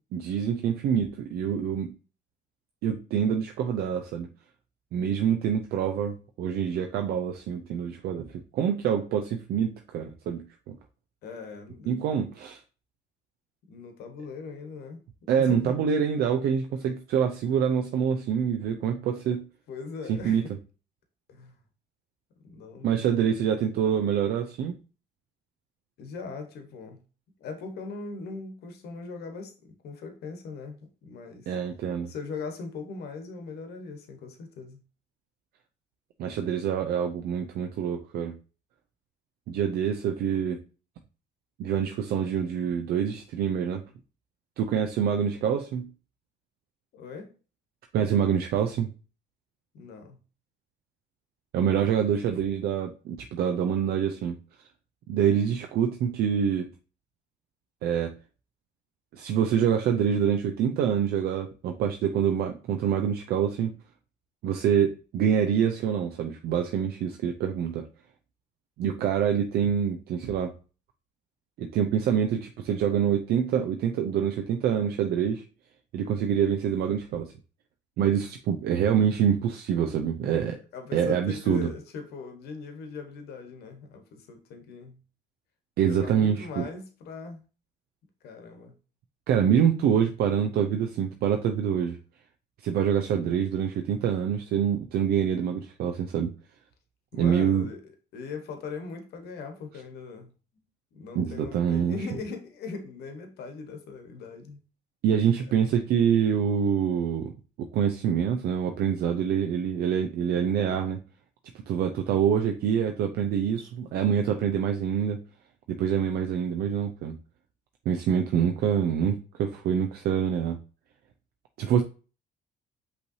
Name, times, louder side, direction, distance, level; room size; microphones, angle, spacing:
voice 1, 0.1-1.9 2.8-4.3 4.9-10.7 11.9-12.6 15.3-19.4 20.1-20.4 22.8-24.8 31.5-32.1 36.2-38.4 39.5-40.6 41.6-43.8 44.6-45.9 47.9-48.9 51.5-54.4 55.1-56.7 57.8-58.1 59.1-63.7 64.4-67.8 68.8-70.5 71.6-75.4 75.9-77.3 78.0-80.6 80.9-81.7 85.8-86.6 89.3-92.0 92.6-96.3 97.2-97.7 101.2-102.0 105.0-107.3 107.7-111.0 111.7-115.2 115.7-117.1 117.9-120.6 121.6-121.8, right 8 dB, 70° right, 0.5 m, -26 dB
voice 2, 11.2-12.3 13.7-16.2 19.7-20.5 21.3-21.6 22.4-23.1 26.0-27.0 27.4-31.5 32.1-34.8 46.9-47.3 49.7-50.2 80.5-85.0 85.8-87.4 88.2-88.8 97.1-97.8 98.1-100.3 100.9-104.6, left 4 dB, 70° left, 1.1 m, -40 dB
5.3 x 3.2 x 2.6 m
cardioid pair, 110°, 17 cm